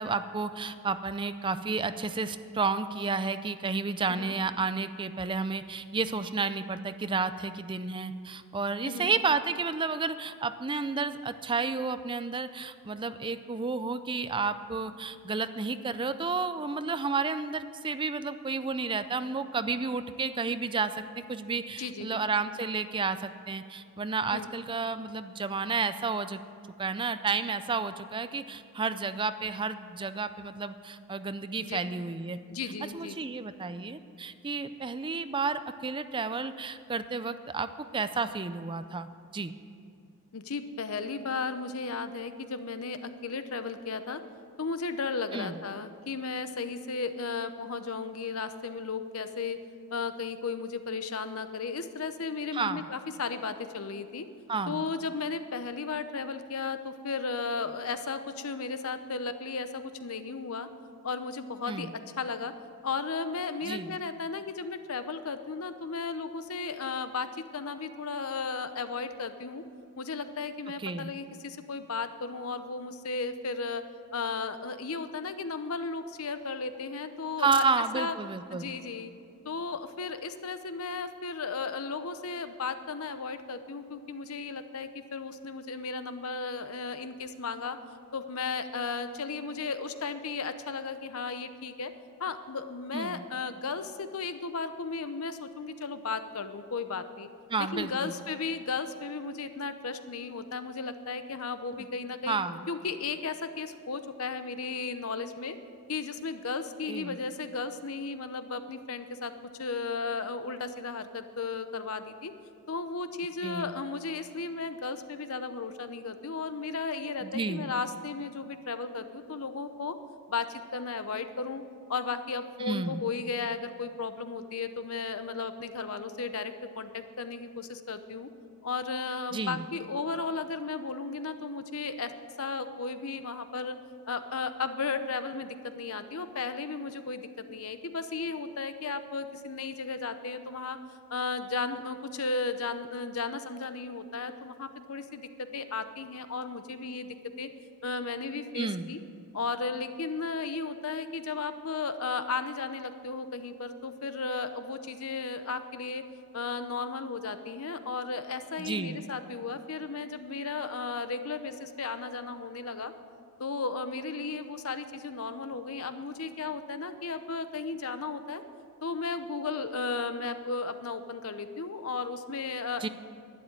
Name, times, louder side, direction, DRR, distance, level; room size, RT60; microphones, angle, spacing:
voice 1, 0.0-26.4 26.8-32.4 32.9-39.1 39.3-39.5 45.3-45.6 52.5-52.9 54.5-54.8 61.7-61.9 63.6-64.0 70.8-71.1 77.4-78.7 92.9-93.2 97.5-98.2 101.8-101.9 102.3-102.7 106.9-107.2 113.4-113.7 117.2-117.7 122.6-123.0 129.3-129.6 148.6-148.9 158.6-159.0 172.8-172.9, right 4 dB, 25° right, 12 dB, 0.4 m, -31 dB
voice 2, 21.8-22.1 24.3-24.5 31.6-31.8 32.5-33.2 40.3-44.2 44.6-49.6 49.9-54.3 54.7-60.7 61.0-62.5 62.8-69.6 70.0-73.8 74.1-77.7 77.9-78.1 78.5-79.1 79.4-87.8 88.1-91.9 92.2-97.3 97.6-102.4 102.7-105.6 105.9-109.3 109.6-112.3 112.7-120.0 120.3-121.6 121.9-128.3 128.6-132.1 132.4-133.8 134.1-140.8 141.1-147.1 147.4-147.5 147.8-149.0 149.3-156.0 156.3-162.9 163.4-168.4 168.8-172.9, left 4 dB, 75° left, 10 dB, 0.8 m, -35 dB
11.5 x 10.5 x 8.8 m, 2.4 s
head